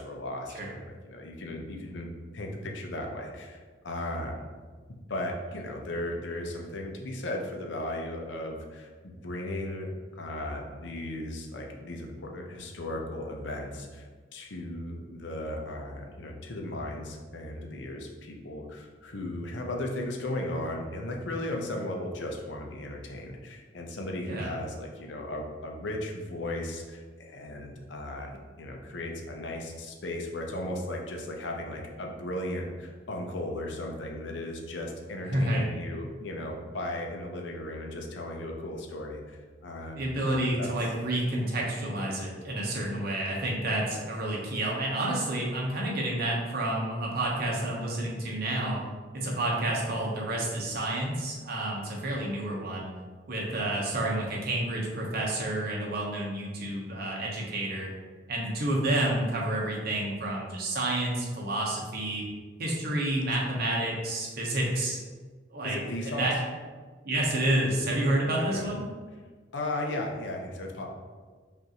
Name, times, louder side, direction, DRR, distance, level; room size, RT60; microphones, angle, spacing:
voice 1, 0.0-2.1 2.3-4.4 5.1-9.9 10.2-28.3 28.6-40.7 63.3-63.4 65.6-66.3 68.4-68.7 69.5-70.9, left 1 dB, 75° left, 1 dB, 0.6 m, -36 dB
voice 2, 35.2-35.7 40.0-48.8 49.1-52.9 53.3-57.9 58.3-62.2 62.6-65.0 65.5-66.4 67.0-68.8, right 1 dB, 55° right, -3 dB, 1.0 m, -29 dB
5.3 x 2.6 x 2.9 m, 1.4 s
head